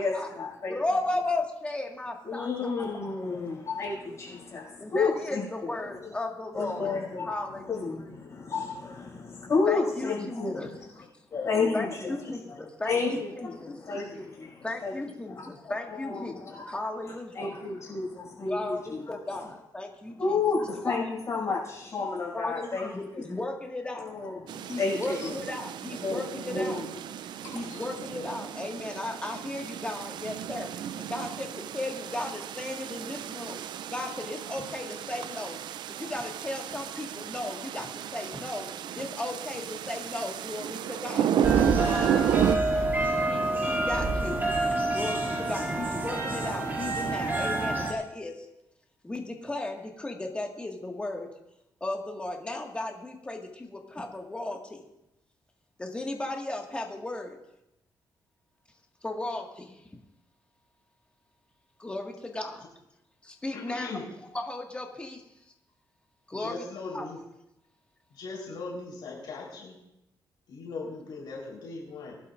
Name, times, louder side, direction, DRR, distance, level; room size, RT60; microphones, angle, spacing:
voice 1, 0.0-0.8 2.2-5.7 6.5-10.7 11.3-12.2 12.8-15.0 15.3-16.6 17.3-19.0 20.2-23.2 24.0-25.3 26.0-26.9 27.4-27.8, left 4 dB, 40° left, -4 dB, 6.1 m, -31 dB
voice 2, 0.7-2.9 4.8-7.0 7.2-7.9 9.6-10.8 11.7-14.0 14.6-17.5 18.4-20.5 20.8-21.1 22.3-24.1 24.7-26.9 27.5-30.7 31.0-33.6 33.9-35.6 35.9-38.7 38.9-41.3 41.7-44.4 44.9-48.4 49.0-51.3 51.8-54.8 55.8-57.4 59.0-59.7 61.8-62.7 63.2-63.9 64.3-65.2 66.3-67.1, left 2 dB, 15° left, 1 dB, 1.7 m, -35 dB
sound 1, 24.5-42.6, right 9 dB, 75° right, 0.4 m, -32 dB
sound 2, 41.4-47.9, right 2 dB, 25° right, 2.6 m, -28 dB
voice 3, 63.5-64.1 66.3-67.2 68.1-69.8 70.5-72.2, left 3 dB, 75° left, -3 dB, 3.8 m, -39 dB
22.5 x 11.5 x 2.5 m, 0.87 s
cardioid pair, 125°, 8 cm